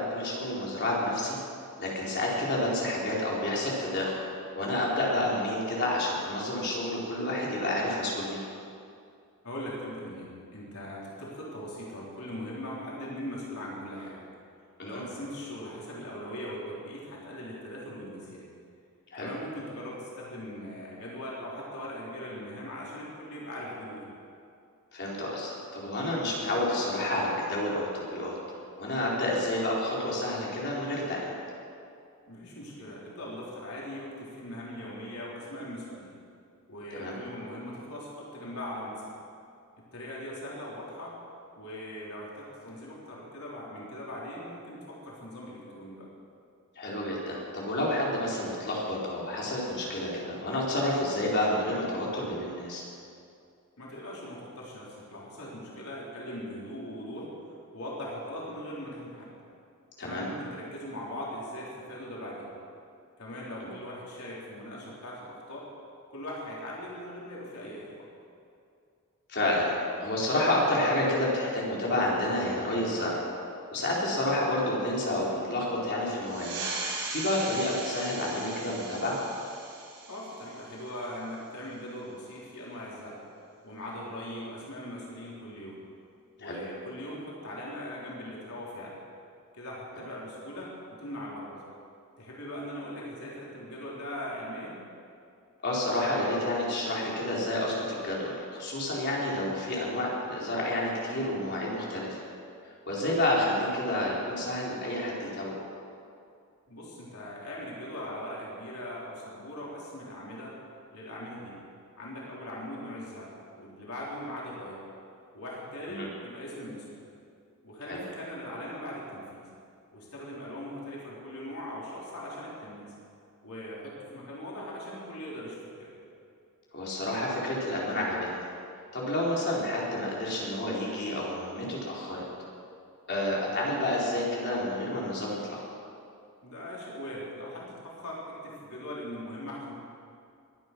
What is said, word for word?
مش كل مزرعة بنفسي، لكن ساعات كده بنسى حاجات أو بيحصل تداخل، وأنا أبدأ بقى منين كده عشان أنظم الشغل وكل واحد يبقى عارف مسؤوليته؟ هاقول لك تبدأ منين، أنت هتكتب خطة بسيطة لكل مهمة وحدد مين مسؤول عن كل حاجة، ولو مهم. قسمت الشغل حسب الأولوية والتوقيت هتقلل التداخل والنسيان، حلو. كمان ممكن تجرب تستخدم آه، جدول أو حتى ورقة كبيرة للمهام علشان الكل يبقى عارف دوره. فهمت قصدك. طب وأنا مش متعود الصراحة على الجداول أو التطبيقات، وأنا أبدأ إزاي بقى بخطوة سهلة كده من غير تعقيد؟ مفيش مشكلة، ابدأ بدفتر عادي واكتب فيه المهام اليومية وأسماء المسؤولين، تمام. وكل ما مهمة تخلص حط جنبها علامة صح. الطريقة دي سهلة وواضحة، ولو احتجت تنظيم أكتر كده بعد من كده بعدين ممكن تفكر في نظام إلكتروني بقى. حلو جدا. طب ولو حد مثلا اتلخبط أو حصلت مشكلة كده، وأنا أتصرف إزاي بقى من غير توتر بين الناس؟ ما تقلقش وما توترش نفسك، لو حصلت مشكلة اتكلم بهدوء ووضوح ووضح الغلط من غير ما تهين حد. كمان تمام. ممكن تركزوا مع بعض ازاي تتفادوا ده بعدين. كمان لو كل واحد شارك في المناقشة بتاعة الأخطاء كل واحد هيتعلم من غير ما يبقى في أي إخطاء. فعلا. هو الصراحة أكتر حاجة كده بتحتاج متابعة عندنا هي ري الزرع، وساعات الصراحة برضه بننسى أو بنتلخبط يعني في المواعيد. في بقى طريقة بتسهل علينا كده المتابعة؟ اه في طريقة حلوة إنك تعمل جدول بسيط فيه أنواع الزرع وميعاد الري وأسماء المسؤولين كل يوم، حلو. وكل يوم حط علامة جنب اللي اتروى فعلا، كده هتتابع بسهولة وتمنع اللخبطة. تحب بقى إن أنا أقول لك إزاي ترتب الجدول ده علميا؟ اه الصراحة يا ريت يعني تشرح لي كده ازاي أظبط الجدول، خصوصا يعني لو في أنواع زرع يعني كتير ومواعيد مختلفة، وازاي بقى أخليه كده يكون سهل لأي حد يتابعه؟ بص أنت اعمل الجدول على ورقة كبيرة أو سبورة وقسم الأعمدة للأعمدة دي. عندك أول عمود نوع الزرع واللي بعده ميعاد الري، وواحد تاني مهم. يبقى اسم المسؤول، وخلي حلو. في خانة للعلامة بعد التنفيذ، واستخدم ألوان مختلفة لكل نوع أو شخص علشان التمييز، وحطه في مكان واضح علشان الكل يقدر يشوف كده. هو الصراحة فكرة الألوان عجبتني. طب لو مثلا حد ما قدرش إن هو يجي أو مهمته اتأخرت، آه، أتعامل بقى إزاي كده من غير ما النظام يتلخبط؟ ده شيء وارد، لو حد اتأخر اكتب في الجدول إن المهمة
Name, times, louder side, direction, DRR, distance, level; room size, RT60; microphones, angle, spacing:
voice 1, 0.0-1.4 1.8-4.2 4.5-8.4 14.8-15.0 19.1-19.3 24.9-28.4 28.8-31.3 36.9-37.1 46.8-52.8 60.0-60.3 63.6-63.7 69.3-69.7 70.0-73.2 73.7-76.6 77.1-79.2 86.4-86.6 95.6-102.2 102.9-105.5 115.9-116.1 117.9-118.0 126.7-128.3 128.9-132.2 133.1-135.6, left 1 dB, 50° left, -5 dB, 4.2 m, -29 dB
voice 2, 9.4-14.2 14.8-18.5 19.1-24.1 32.3-36.1 36.7-39.2 39.9-41.2 41.6-46.1 53.8-57.3 57.7-59.3 60.0-62.5 63.2-65.7 66.1-68.1 80.1-83.2 83.6-85.8 86.4-89.0 89.5-91.6 92.2-94.8 106.7-110.6 110.9-111.6 112.0-114.8 115.3-117.1 117.6-119.5 119.9-122.9 123.4-125.9 136.4-139.7, left 1 dB, 90° left, -5 dB, 3.9 m, -40 dB
sound 1, 76.2-81.3, right 3 dB, 55° right, 4.6 m, -39 dB
22.0 x 9.9 x 6.1 m, 2.4 s
head